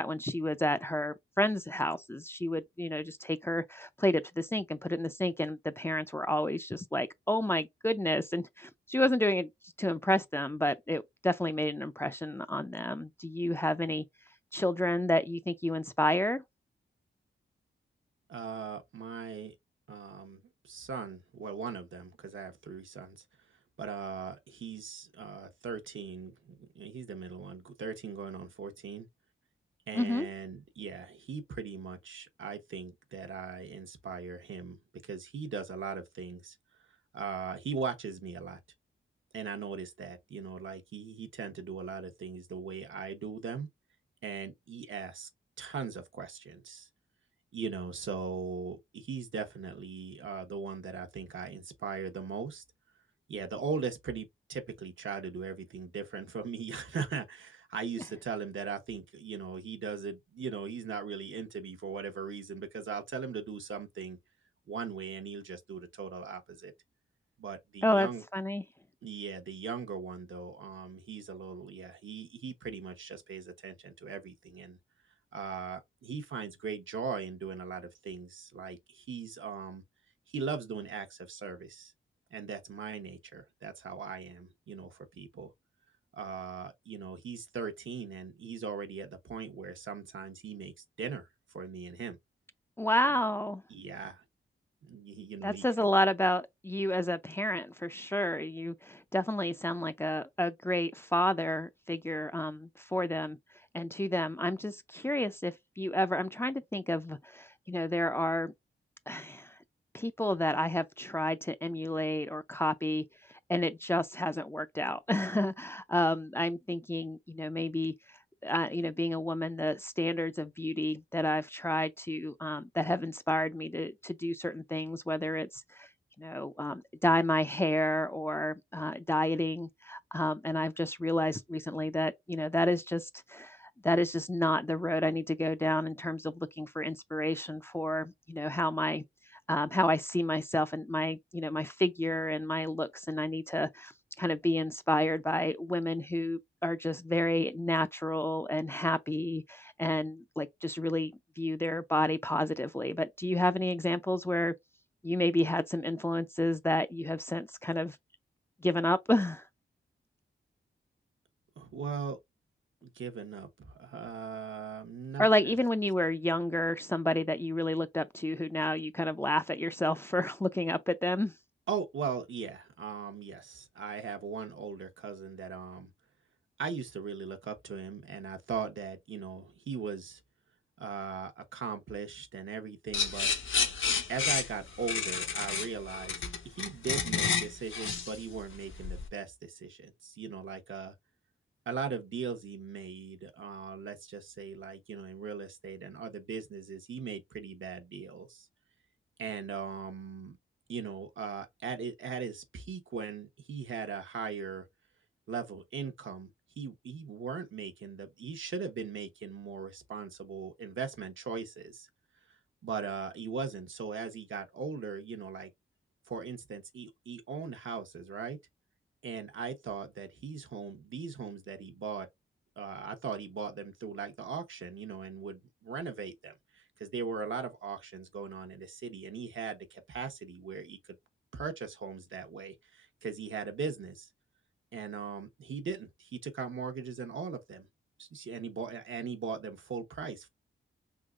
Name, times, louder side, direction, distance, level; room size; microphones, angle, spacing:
voice 1, 0.0-14.0 14.5-16.4 29.9-30.3 67.8-68.6 92.8-93.6 95.4-103.4 103.7-108.5 109.1-109.6 109.9-113.0 113.5-117.9 118.4-125.9 126.2-139.0 139.3-143.9 144.2-154.5 155.0-158.0 158.6-159.5 165.2-171.3, left 1 dB, 10° left, 0.4 m, -30 dB
voice 2, 18.3-19.5 19.9-23.2 23.8-29.1 29.9-36.6 37.1-38.6 39.3-43.7 44.2-45.3 45.6-46.9 47.5-52.6 53.3-64.2 64.7-66.7 67.4-68.2 69.0-74.8 75.3-79.8 80.3-81.9 82.3-85.5 86.1-91.3 91.5-92.2 93.7-94.2 94.8-95.9 161.6-162.2 162.8-165.5 171.7-175.9 176.6-180.2 180.8-183.3 184.1-190.9 191.7-198.5 199.2-200.4 200.7-204.7 205.3-206.3 206.6-211.9 212.6-215.5 216.1-218.4 219.0-222.1 222.6-230.8 231.3-234.1 234.7-237.7 238.0-240.3, right 6 dB, 70° right, 0.9 m, -39 dB
sound 1, 182.9-189.1, left 5 dB, 70° left, 0.9 m, -31 dB
3.7 x 2.8 x 2.3 m
cardioid pair, 65°, 21 cm